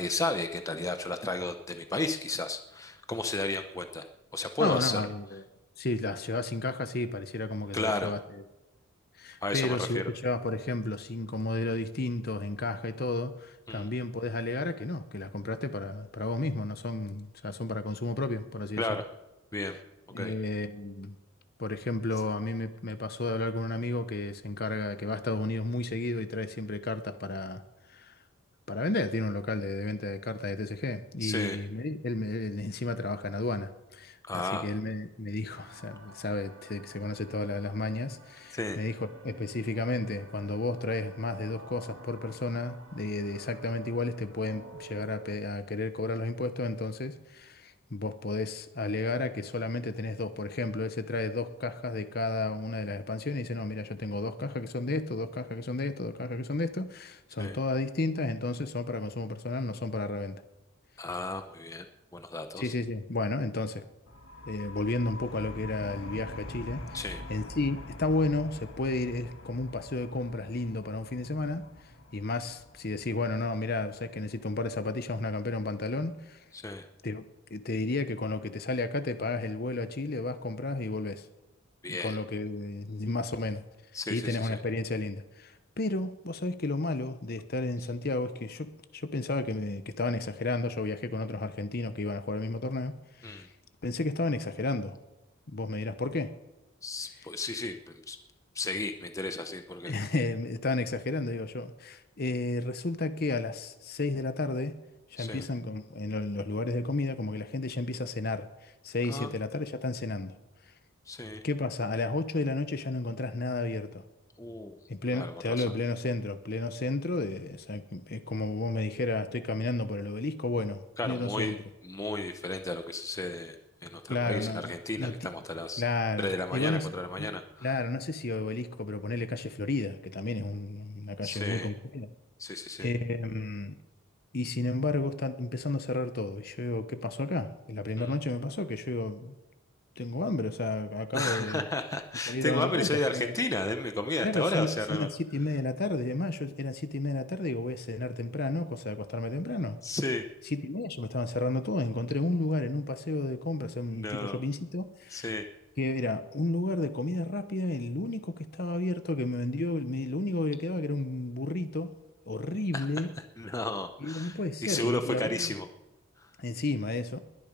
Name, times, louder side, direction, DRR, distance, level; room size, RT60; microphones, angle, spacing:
voice 1, 0.0-4.1 4.3-5.0 7.7-8.1 9.4-10.0 13.7-13.9 18.8-19.0 19.5-19.8 20.2-20.3 31.2-31.6 34.3-34.6 38.5-38.8 57.4-57.6 61.0-61.8 62.1-62.7 66.9-67.2 76.5-76.9 81.8-82.2 83.9-84.6 93.2-93.5 96.8-98.2 98.5-99.9 105.2-105.5 109.1-109.3 111.1-111.4 114.4-114.8 115.1-115.6 121.0-121.5 121.8-123.6 123.8-125.8 126.2-127.7 131.2-131.7 132.4-132.9 138.0-138.1 141.1-145.1 149.8-150.2 153.9-154.4 155.1-155.5 162.7-162.9 163.4-165.7 166.2-166.3, left 2 dB, 15° left, 8 dB, 0.8 m, -33 dB
voice 2, 4.6-5.4 5.8-8.2 9.2-19.0 20.1-21.1 21.6-27.6 27.9-28.1 28.7-60.4 62.6-63.8 64.5-66.8 67.3-71.6 72.1-76.4 77.0-77.3 77.5-81.2 81.9-83.6 84.1-93.5 93.8-95.0 95.5-96.3 99.9-104.7 105.1-110.3 111.4-114.0 114.9-121.6 124.1-125.3 125.8-126.9 127.2-127.3 127.6-132.1 132.8-133.8 134.3-139.3 140.0-141.6 142.3-143.3 144.2-149.8 150.4-155.3 155.8-161.9 162.3-163.1 164.0-165.5 166.4-167.2, left 2 dB, 50° left, 11 dB, 0.9 m, -32 dB
sound 1, 35.5-45.3, right 2 dB, 80° right, 2.1 m, -51 dB
sound 2, 64.1-75.4, left 2 dB, 80° left, 1.6 m, -45 dB
21.0 x 10.0 x 5.3 m, 1.0 s
head